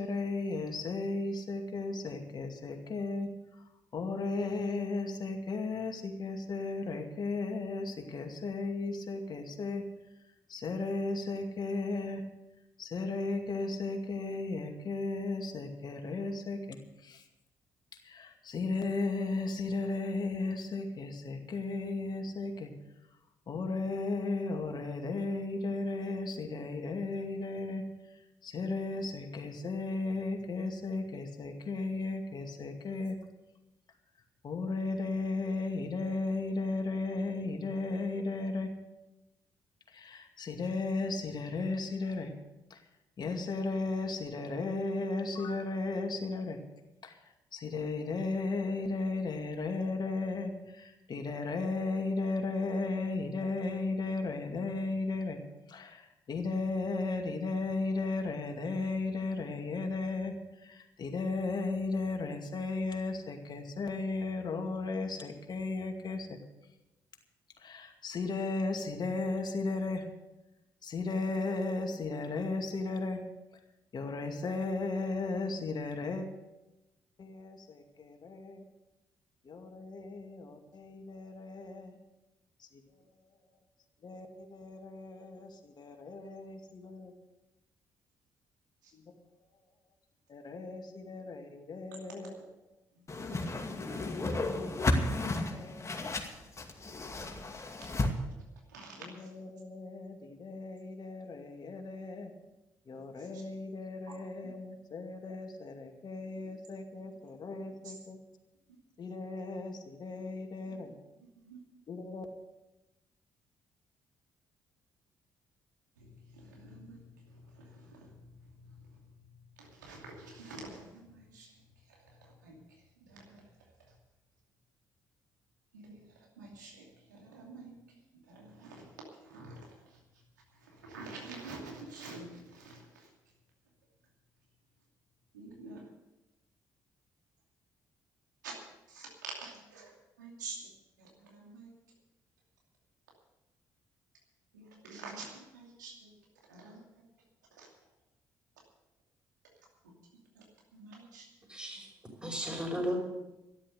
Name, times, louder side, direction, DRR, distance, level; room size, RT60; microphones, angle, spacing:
voice 1, 0.0-3.3 3.6-9.8 10.5-12.2 12.8-17.2 17.9-22.7 23.5-33.2 34.4-38.7 39.9-42.3 42.7-42.8 43.2-46.6 47.0-47.2 47.5-55.4 55.7-66.4 67.6-70.1 70.8-73.2 73.9-76.3 77.2-78.6 79.4-82.0 82.6-83.3 84.0-87.1 88.9-89.1 90.3-92.3 94.0-95.7 99.0-102.3 102.9-108.2 109.0-110.9 111.9-112.2, left 3 dB, 50° left, 4 dB, 2.4 m, -35 dB
Whoosh swoosh swish, 93.1-98.1, left 2 dB, 30° left, 2.4 m, -33 dB
voice 2, 93.2-93.6 95.3-95.4 97.1-97.4 97.8-97.9 98.7-99.3 102.4-102.5 102.9-103.4 104.1-104.2 104.4-104.5 107.2-107.3 108.7-108.8 110.7-110.9 111.4-111.6 116.0-123.9 125.7-127.7 128.1-130.2 130.5-133.1 135.3-135.9 138.4-138.6 138.9-139.9 140.2-140.7 141.0-141.7 144.5-146.1 146.5-146.8 147.5-147.7 150.3-150.4 150.7-151.3, right 3 dB, 90° right, -1 dB, 2.7 m, -49 dB
voice 3, 151.5-151.9 152.2-153.0, equal, 15° right, -4 dB, 5.2 m, -34 dB
13.0 x 12.5 x 6.7 m, 0.97 s
hypercardioid pair, 45°, 9 cm